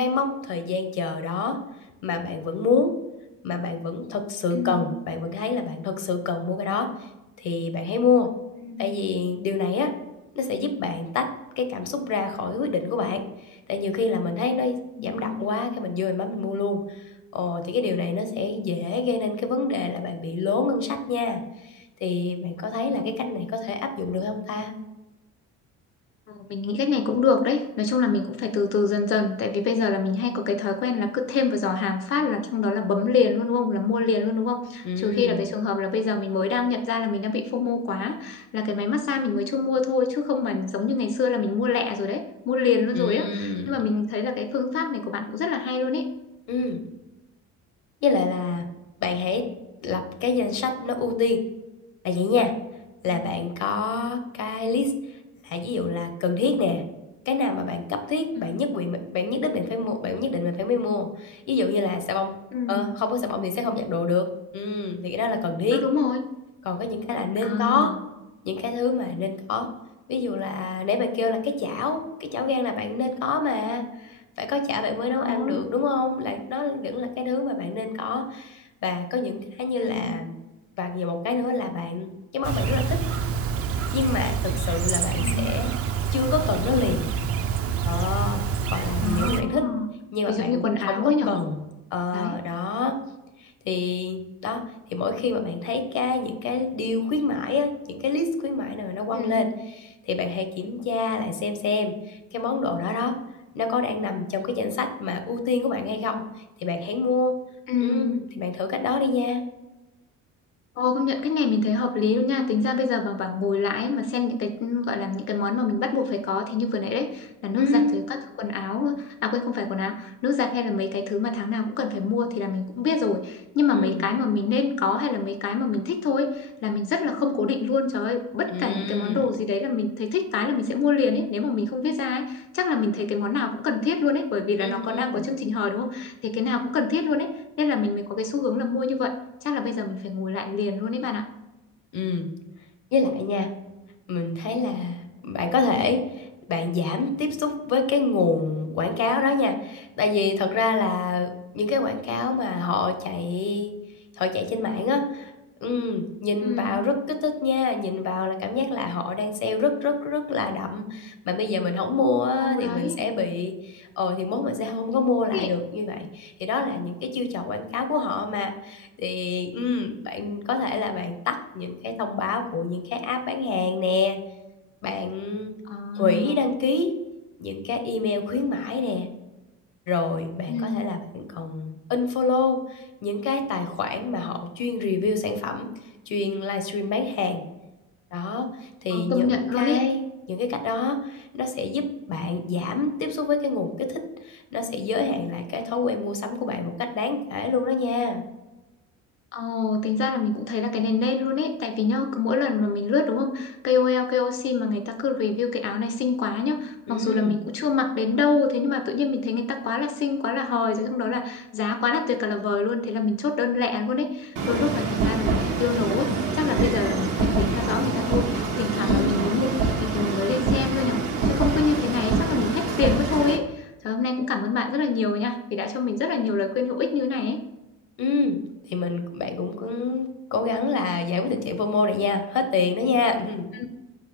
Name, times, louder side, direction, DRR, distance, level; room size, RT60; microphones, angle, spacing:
voice 1, 0.0-1.6 2.0-2.9 3.4-6.9 7.4-8.3 8.8-9.9 10.3-11.2 11.6-24.7 34.8-35.4 42.9-43.8 46.5-46.8 48.0-48.6 49.0-49.4 49.8-51.4 52.0-52.5 53.0-55.2 55.4-56.8 57.3-62.4 62.7-64.3 64.5-65.8 66.6-67.9 68.4-69.7 70.1-80.3 80.7-83.0 83.7-85.7 86.1-87.0 87.8-88.4 88.7-89.6 90.1-91.6 91.9-92.9 93.4-94.6 94.9-99.5 99.8-103.1 103.5-106.2 106.6-107.3 107.8-109.4 117.6-118.0 123.7-124.1 128.5-129.3 134.6-135.2 141.9-142.3 142.9-143.5 144.1-151.3 151.5-153.7 154.2-155.3 155.6-174.2 174.8-175.5 175.9-176.9 177.4-179.1 179.9-185.7 186.1-187.4 188.1-198.2 206.9-207.4 218.7-219.3 228.0-228.4 228.7-233.5, left 4 dB, 75° left, 8 dB, 0.8 m, -26 dB
voice 2, 4.5-5.0 8.6-8.9 15.0-15.5 22.9-23.0 26.3-46.1 53.1-53.3 58.4-58.5 62.5-62.9 65.7-66.2 67.4-68.0 75.2-75.6 79.8-80.2 85.2-85.6 89.0-89.9 90.3-91.3 92.1-92.4 99.1-99.4 107.7-108.2 110.8-137.3 137.6-139.1 139.4-141.3 156.4-156.9 162.4-163.0 165.3-165.5 175.7-176.4 180.5-180.8 188.9-189.8 199.3-219.5 219.8-227.4 233.6-233.7, left 5 dB, 40° left, 7 dB, 0.4 m, -25 dB
Chirp tweet, 82.4-89.4, right 6 dB, 50° right, 0.4 m, -26 dB
sound 1, 214.4-223.4, right 4 dB, 90° right, 1.0 m, -25 dB
4.4 x 3.8 x 3.1 m, 1.0 s
cardioid pair, 115°, 31 cm